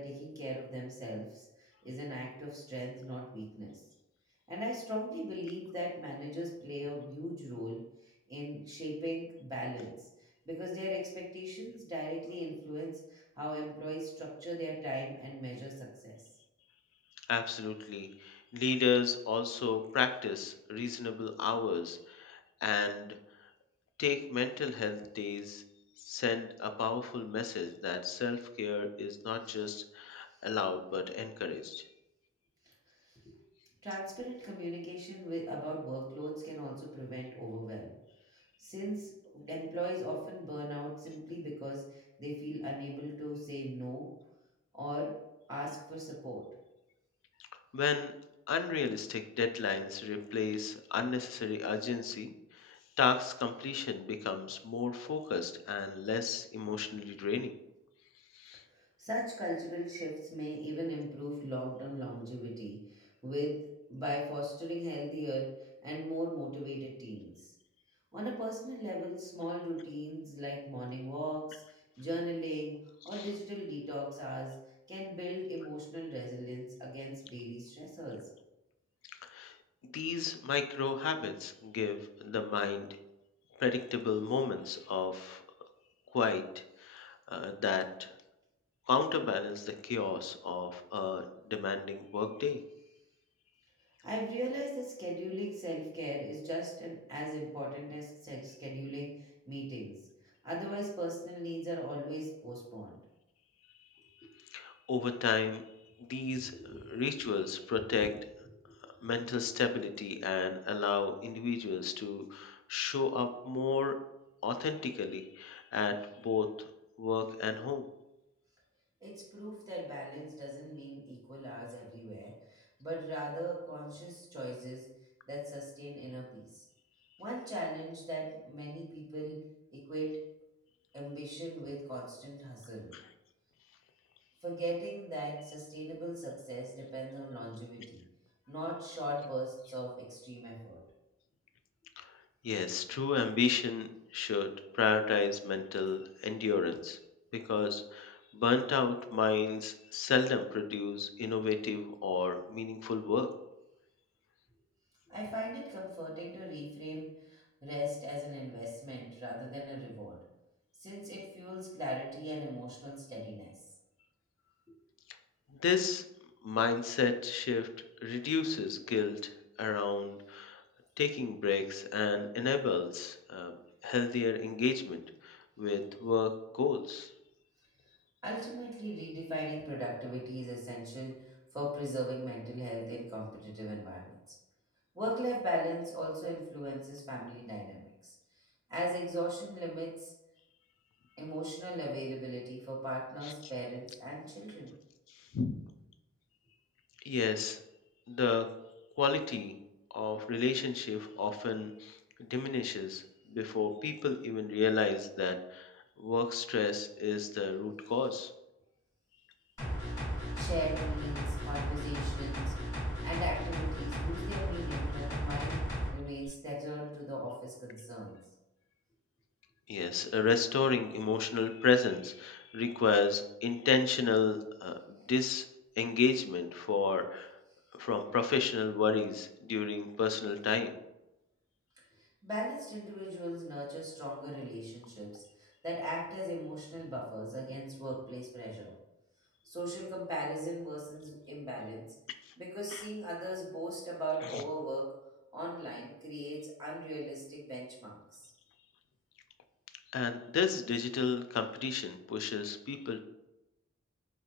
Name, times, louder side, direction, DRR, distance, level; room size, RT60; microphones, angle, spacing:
voice 1, 0.0-3.8 4.5-9.9 10.2-16.2 33.0-33.3 33.8-37.9 38.3-44.1 44.7-45.1 45.5-46.4 56.9-57.0 58.7-67.5 68.1-72.7 73.0-74.6 74.9-78.2 94.0-100.0 100.4-103.0 106.2-106.8 119.0-124.9 125.3-126.6 127.2-129.4 129.7-130.2 130.9-132.9 134.4-138.0 138.5-140.8 155.1-160.2 160.8-163.5 178.2-184.4 184.9-188.2 188.7-190.1 191.2-194.7 210.1-212.6 213.0-218.2 232.0-238.7 239.4-241.9 242.4-244.9 245.3-248.3, equal, 20° right, -4 dB, 1.0 m, -39 dB
voice 2, 17.3-23.2 24.0-25.6 26.0-31.8 47.7-48.1 48.5-52.3 52.6-57.5 58.4-58.6 73.2-73.3 79.2-79.5 79.8-82.9 83.6-85.4 86.1-86.4 86.8-88.1 88.9-92.6 104.5-105.6 106.0-106.5 106.9-108.1 109.0-113.9 114.4-116.7 117.0-117.8 132.9-133.0 142.0-142.1 142.4-143.9 144.1-147.0 147.5-153.3 165.5-166.0 166.4-167.7 168.0-170.6 171.0-173.6 173.8-177.1 195.3-195.6 197.0-197.6 198.1-198.5 199.0-199.5 199.9-205.7 206.0-208.3 219.7-225.5 225.8-227.3 227.7-230.7 242.7-242.8 249.9-253.0, left 5 dB, 80° left, 9 dB, 0.3 m, -32 dB
sound 1, 209.6-215.9 216.3-216.4, equal, 15° left, 1.3 m, -35 dB
4.3 x 2.4 x 2.8 m, 0.91 s
head